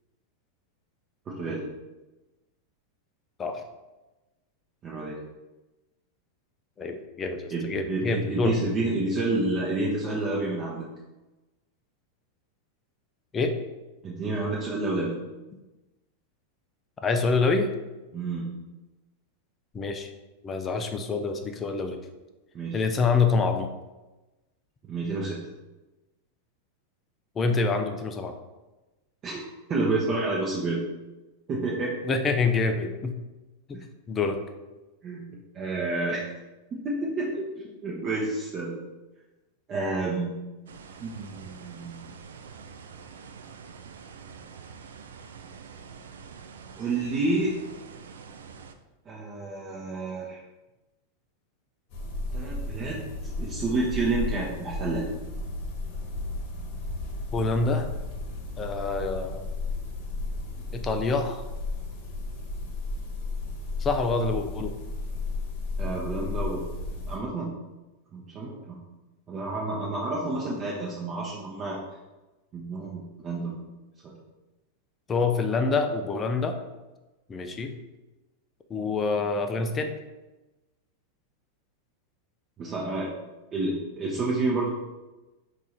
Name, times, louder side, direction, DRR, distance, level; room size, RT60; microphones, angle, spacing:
voice 1, 1.3-1.6 4.8-5.2 7.5-10.9 14.0-15.2 18.1-18.5 22.5-22.8 24.8-25.4 29.2-30.8 31.5-31.9 33.7-33.8 35.0-36.2 36.7-38.8 39.7-40.3 41.0-42.0 46.8-47.5 49.1-50.4 52.3-53.1 53.4-55.1 65.8-66.7 67.1-67.6 68.1-68.8 69.3-71.8 72.5-73.6 74.0-74.2 82.6-83.1 83.5-84.7, right 2 dB, 30° right, -4 dB, 0.8 m, -29 dB
voice 2, 6.8-8.5 13.3-13.6 17.0-17.7 19.7-20.1 20.4-22.0 22.7-23.7 27.4-28.4 32.0-33.2 33.7-34.4 57.3-57.9 58.6-59.4 60.7-61.4 63.8-64.8 75.1-76.6 77.3-77.7 78.7-79.9, left 4 dB, 20° left, 6 dB, 0.5 m, -26 dB
sound 1, 40.7-48.7, right 6 dB, 65° right, 0.3 m, -46 dB
sound 2, 51.9-67.2, left 2 dB, 45° left, 1.1 m, -34 dB
4.7 x 2.6 x 4.2 m, 1.1 s
figure-of-eight pair, 90°, 0 cm